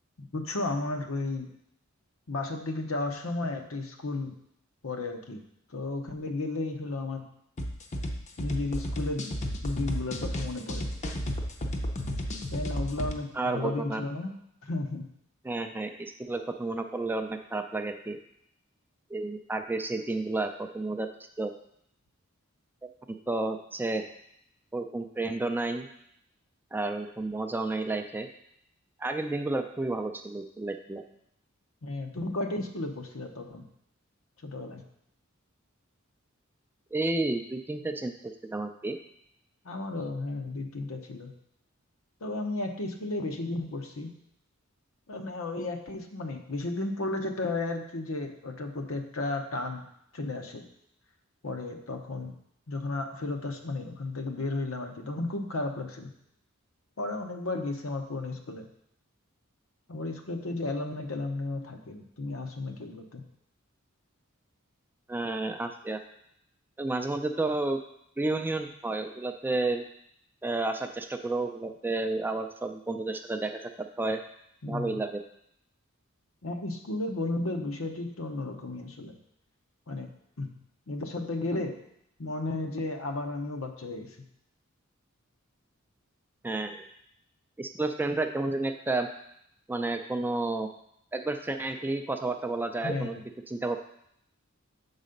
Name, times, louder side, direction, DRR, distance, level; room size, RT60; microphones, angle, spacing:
voice 1, 0.2-1.5 2.3-4.3 4.8-5.4 5.7-7.2 8.4-9.3 9.6-10.9 12.5-14.3 14.6-15.1 31.8-33.6 34.4-34.8 39.6-41.3 42.2-44.1 45.1-49.9 50.1-50.6 51.4-52.3 52.7-56.1 57.0-58.7 59.9-63.2 74.6-74.9 76.4-79.2 79.9-80.1 80.4-80.5 80.9-81.8 82.2-84.1 92.8-93.2, left 2 dB, 80° left, 4 dB, 0.8 m, -33 dB
sound 1, 7.6-13.1, equal, 35° left, 0.6 m, -33 dB
voice 2, 13.3-14.0 15.4-18.2 19.1-21.1 21.4-21.5 23.1-24.0 24.7-25.9 26.7-28.3 29.0-31.0 36.9-39.0 65.1-66.0 66.8-67.8 68.2-69.8 70.4-73.7 74.0-74.2 74.7-75.2 86.4-86.8 87.6-89.1 89.7-90.7 91.1-93.2 93.5-93.8, right 2 dB, 10° right, 6 dB, 0.3 m, -31 dB
6.6 x 4.0 x 5.1 m, 0.75 s
head